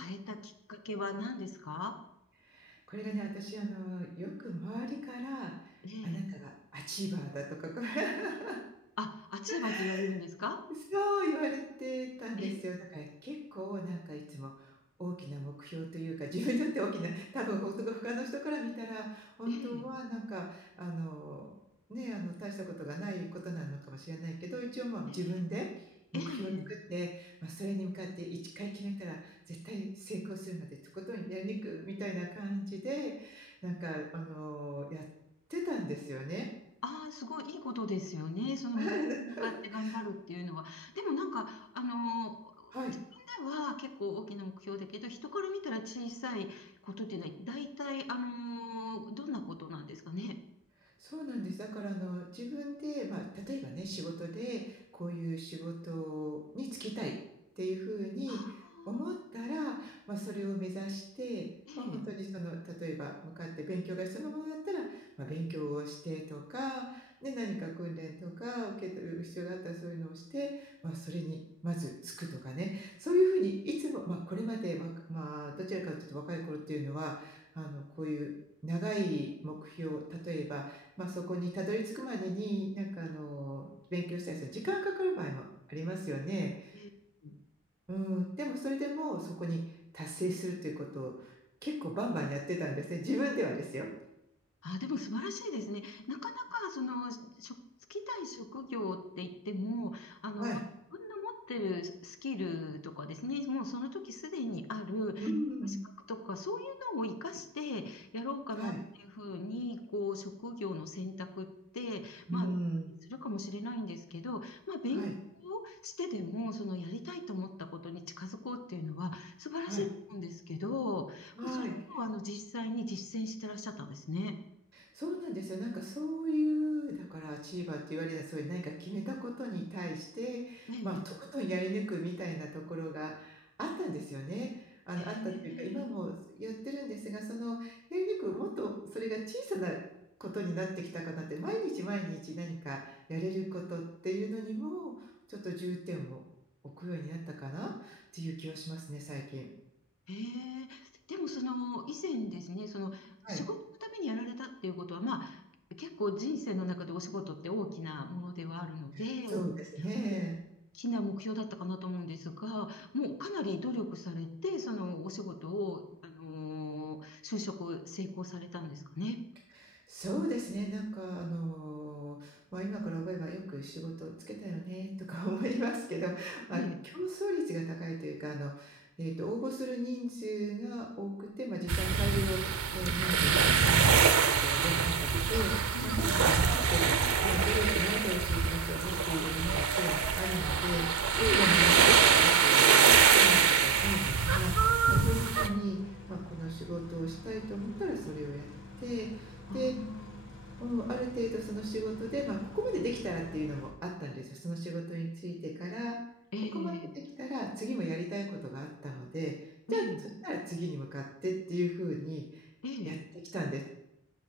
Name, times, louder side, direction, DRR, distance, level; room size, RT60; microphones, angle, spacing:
voice 1, 0.0-1.9 5.8-6.2 9.0-10.6 12.4-12.6 19.5-19.9 25.0-25.4 26.1-26.7 36.8-42.7 43.3-50.4 58.3-59.0 61.7-62.0 86.7-86.9 87.2-87.4 94.6-97.6 97.9-100.6 101.0-105.2 106.1-108.7 109.0-111.5 111.7-112.6 113.1-115.0 115.4-124.3 130.7-131.0 135.0-136.0 150.1-153.6 153.8-155.4 155.8-159.4 160.1-160.2 160.7-169.2 176.5-176.8 185.7-186.3 191.2-191.7 194.9-195.4 199.5-200.3 206.3-206.9 209.7-210.0 212.6-213.0, left 2 dB, 80° left, 9 dB, 0.8 m, -38 dB
voice 2, 2.5-8.6 9.5-10.1 10.9-14.7 15.0-21.6 21.9-25.8 26.1-30.7 30.9-35.0 35.5-36.5 38.7-40.0 42.7-42.9 51.0-57.1 57.6-61.5 61.8-78.3 78.6-86.8 87.9-89.6 89.9-93.9 100.4-100.6 105.2-105.8 108.6-108.8 112.3-112.9 114.9-115.1 119.6-119.8 121.4-121.7 124.7-139.8 140.2-146.2 146.8-149.5 153.2-153.4 158.9-159.0 159.3-160.3 169.6-176.6 176.9-185.5 185.8-198.5 198.8-199.7 200.6-206.0 206.5-206.7 207.2-209.8 210.2-212.5 212.8-213.0 213.3-213.6, equal, 15° right, 1 dB, 1.0 m, -37 dB
sound 1, 181.7-195.5, right 7 dB, 85° right, 0.6 m, -25 dB
sound 2, 192.6-203.7, left 2 dB, 60° left, 1.7 m, -48 dB
7.3 x 5.7 x 4.8 m, 0.82 s
head